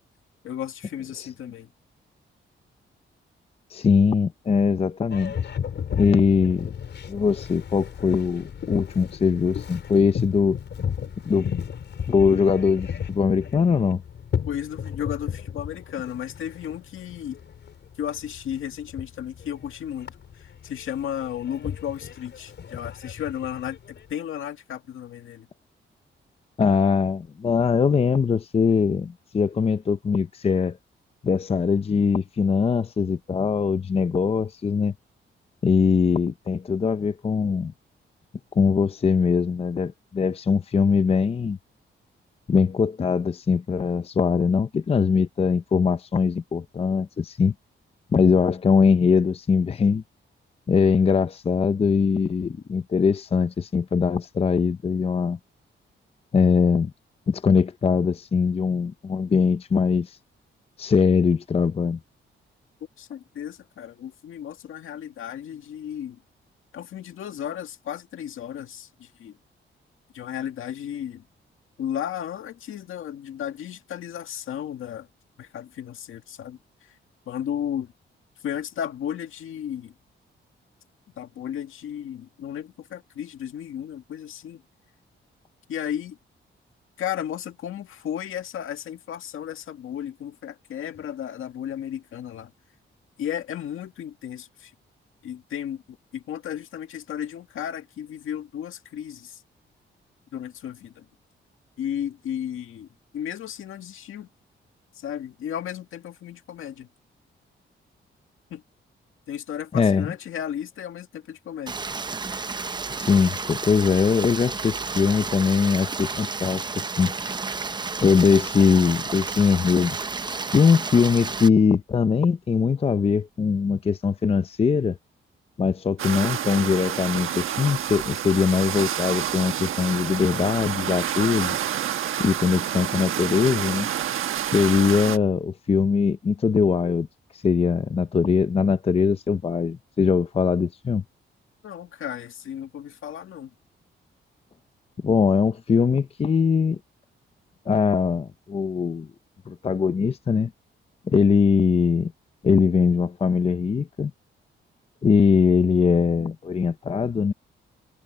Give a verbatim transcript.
Eu gosto de filmes assim também. Sim, é, exatamente. E, e você, qual que foi o, o último que você viu, assim? Foi esse do, do, do jogador de futebol americano ou não? Foi isso do jogador de futebol americano, mas teve um que, que eu assisti recentemente também que eu curti muito. Se chama O Lobo de Wall Street. Já assistiu? É do Leonardo, é- tem o Leonardo DiCaprio também nele. Ah, ah, eu lembro, você, você já comentou comigo que você é dessa área de finanças e tal, de negócios, né? E tem tudo a ver com, com você mesmo, né? Deve, deve ser um filme bem, bem cotado, assim, para sua área. Não que transmita informações importantes, assim, mas eu acho que é um enredo, assim, bem é, engraçado e interessante, assim, para dar uma distraída e uma desconectada, assim, de um, um ambiente mais sério de trabalho. Com certeza, cara. O filme mostra uma realidade de. É um filme de duas horas, quase três horas, de, de uma realidade lá antes da, de- da digitalização da, do mercado financeiro, sabe? Quando foi antes da bolha de. Da bolha de. Não lembro qual foi a crise, dois mil e um, uma coisa assim. E aí, cara, mostra como foi essa, essa inflação dessa bolha, como foi a quebra da, da bolha americana lá. E é, é muito intenso o filme. E, tem, e conta justamente a história de um cara que viveu duas crises durante sua vida. E, e, e mesmo assim não desistiu, sabe? E ao mesmo tempo é um filme de comédia. Tem história É, fascinante, realista e ao mesmo tempo é de comédia. sim, pois é, eu, eu já assisti esse filme também, achei fantástico, assim, todo esse, esse enredo. E um filme que também tem muito a ver com uma questão financeira, mas só que não tão diretamente assim, se- seria mais voltado para uma questão de liberdade, desapego e conexão com a natureza, né? Seria o filme Into the Wild, que seria natureza, na natureza selvagem. Você já ouviu falar desse filme? Não, cara, esse nunca ouvi falar, não. Bom, é um filme que a, o protagonista, né? Ele, ele vem de uma família rica e ele é orientado, né?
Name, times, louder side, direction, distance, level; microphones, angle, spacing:
voice 1, 0.4-1.7 14.5-17.4 18.0-25.5 63.0-66.2 66.7-69.4 70.1-71.2 71.8-75.1 75.4-77.0 77.3-77.9 78.4-79.9 81.2-84.6 85.7-86.2 87.0-92.5 93.2-94.7 95.2-99.4 100.3-101.1 101.8-102.9 103.1-104.3 104.9-106.9 108.5-108.6 109.3-111.8 141.6-143.5, left 10 dB, 85° left, 2.0 m, -34 dB
voice 2, 3.7-5.3 6.0-6.7 7.1-10.6 11.2-11.5 12.1-14.0 26.6-30.8 31.2-34.9 35.6-37.7 38.5-41.6 42.5-47.5 48.1-50.0 50.7-55.4 56.3-56.9 57.3-60.1 60.8-62.0 109.7-110.1 113.0-117.1 118.0-120.0 120.5-125.0 125.6-131.6 132.2-133.9 134.5-137.1 137.3-141.0 145.0-146.8 147.7-149.1 149.5-150.5 151.1-152.1 152.4-154.1 155.0-157.3, left 5 dB, 30° left, 0.6 m, -21 dB
Boat Water vehicle, 5.1-24.1, left 8 dB, 60° left, 5.4 m, -34 dB
Stream, 111.7-121.5, right 4 dB, 20° right, 0.7 m, -32 dB
sea surf baltic sea, 126.0-135.2, right 10 dB, 90° right, 1.3 m, -28 dB
wide cardioid pair, 150°, 20 cm